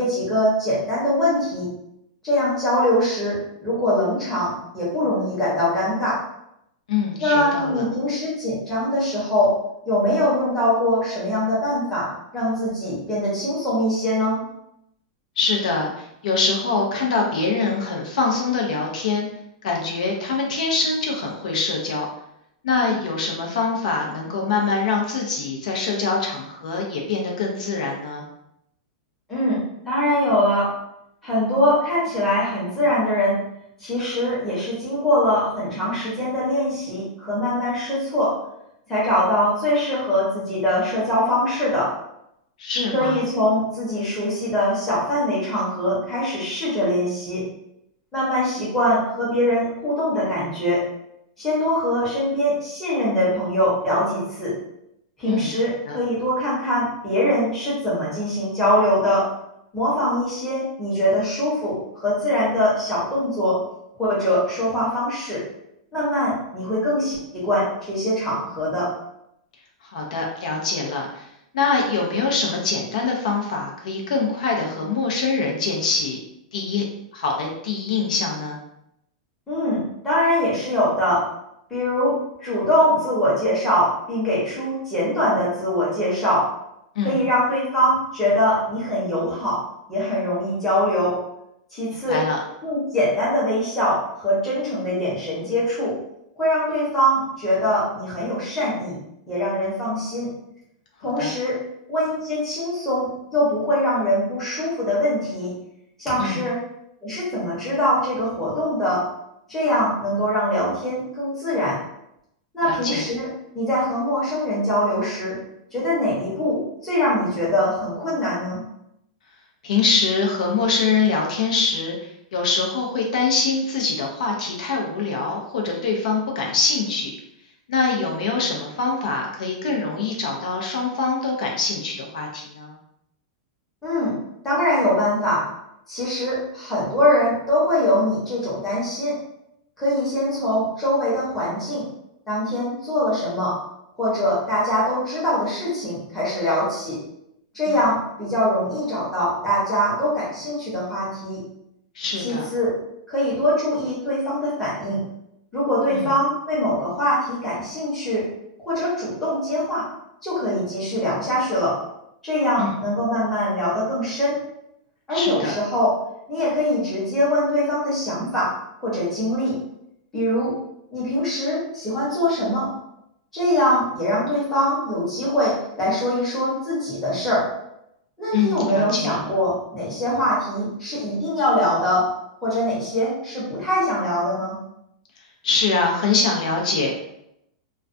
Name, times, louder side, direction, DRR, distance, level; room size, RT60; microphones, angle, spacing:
voice 1, 0.0-1.7 2.2-6.2 7.2-9.5 9.9-14.4 29.3-29.6 29.8-30.7 31.2-33.4 33.8-38.3 38.9-41.9 42.7-47.4 48.1-50.8 51.4-54.5 55.2-59.3 59.7-63.6 64.0-65.4 65.9-68.9 79.5-81.2 81.7-86.5 87.0-89.6 89.9-91.2 91.7-92.2 92.6-95.9 96.4-99.0 99.3-100.3 101.0-101.6 101.9-105.5 106.0-106.6 107.0-109.0 109.5-111.8 112.5-113.3 113.5-115.4 115.7-118.6 133.8-134.1 134.4-135.4 135.9-139.2 139.8-141.8 142.3-143.6 144.0-147.0 147.5-151.4 152.2-152.7 153.1-155.0 155.5-158.2 158.6-159.8 160.2-161.8 162.2-164.4 165.1-165.9 166.3-168.5 168.8-169.5 170.1-170.5 170.9-172.7 173.3-177.5 178.2-182.0 182.4-184.6, left 1 dB, 5° left, -9 dB, 0.8 m, -22 dB
voice 2, 6.9-7.9 15.4-19.3 19.6-22.0 22.6-28.3 42.6-43.2 55.2-56.0 69.9-71.3 71.5-76.2 76.5-76.8 77.1-78.6 87.0-87.2 91.9-92.4 101.2-101.3 106.2-106.4 112.6-113.0 119.6-127.1 127.7-132.7 147.7-147.8 152.0-152.5 155.9-156.1 162.6-162.8 165.1-165.5 178.3-179.2 185.4-187.0, left 4 dB, 70° left, 0 dB, 0.5 m, -24 dB
2.3 x 2.2 x 2.5 m, 0.80 s
supercardioid pair, 175°, 4 cm